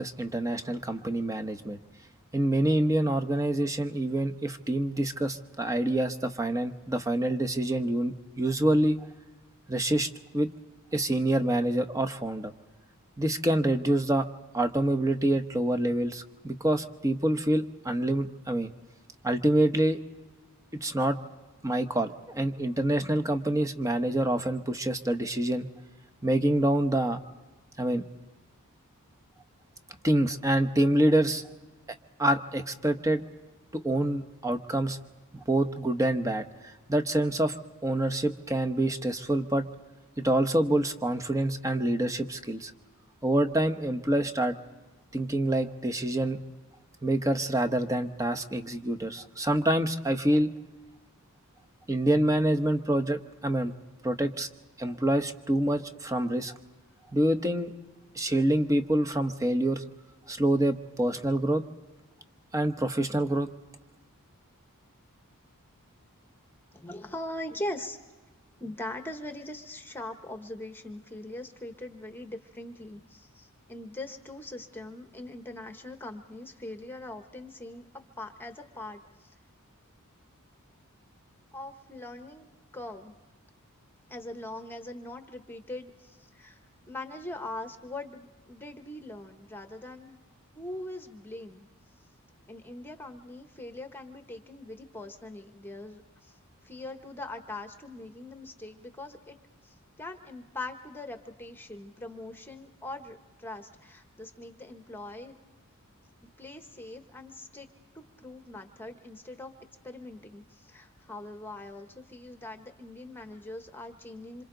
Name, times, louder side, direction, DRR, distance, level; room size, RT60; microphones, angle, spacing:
voice 1, 0.0-1.8 2.3-9.0 9.7-10.5 10.9-12.5 13.2-14.3 14.5-18.7 19.2-20.0 20.8-21.2 21.6-25.7 26.2-27.2 27.8-28.0 30.0-31.4 32.2-33.2 33.7-35.0 35.3-37.5 37.8-39.7 40.2-42.7 43.2-44.6 45.1-46.4 47.0-50.5 51.9-53.7 54.0-54.5 54.8-56.5 57.1-57.7 58.1-59.8 60.3-61.6 62.5-63.5, right 1 dB, 15° right, 7 dB, 0.9 m, -26 dB
voice 2, 66.7-68.0 68.6-77.9 78.2-79.4 81.5-82.5 82.7-83.1 84.1-86.6 86.9-90.2 90.5-91.7 92.5-96.3 96.6-99.4 99.6-105.4 106.2-107.7 107.9-109.5 109.8-114.4, left 1 dB, 10° left, 6 dB, 1.1 m, -41 dB
27.5 x 27.0 x 3.9 m, 1.3 s
head